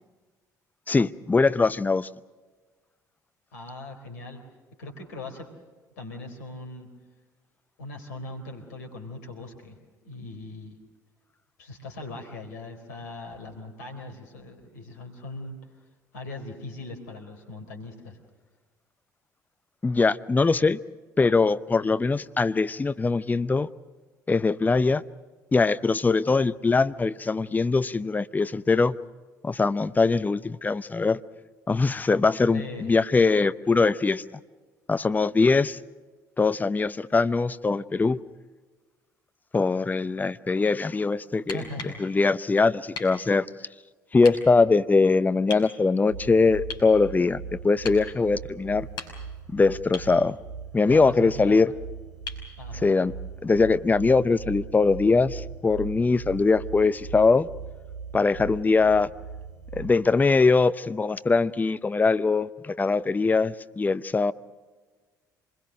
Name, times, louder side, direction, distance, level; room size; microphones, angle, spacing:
voice 1, 0.9-2.1 19.8-20.8 21.2-23.7 24.3-25.0 25.5-29.0 29.4-31.2 31.7-34.2 34.9-35.8 36.4-38.2 39.5-41.6 42.0-43.5 44.1-48.9 49.5-50.4 50.7-51.7 52.8-53.1 53.4-57.5 58.1-59.1 59.7-64.3, left 4 dB, 20° left, 0.7 m, -22 dB
voice 2, 3.5-4.4 4.8-5.5 6.0-6.9 7.8-9.8 10.0-10.8 11.6-15.6 16.1-18.2 32.5-32.9 41.5-42.0 50.8-51.6 52.6-53.0, left 2 dB, 75° left, 3.8 m, -40 dB
sound 1, 41.4-42.0 42.9-43.2 44.2-44.4 45.5-45.7 46.7-46.9 47.8-48.0 48.8-49.4 49.9-50.1 52.3-52.5 54.3-54.4, left 4 dB, 50° left, 5.1 m, -38 dB
sound 2, 46.1-60.0, right 6 dB, 80° right, 2.9 m, -40 dB
26.5 x 21.5 x 6.6 m
figure-of-eight pair, 55°, 9 cm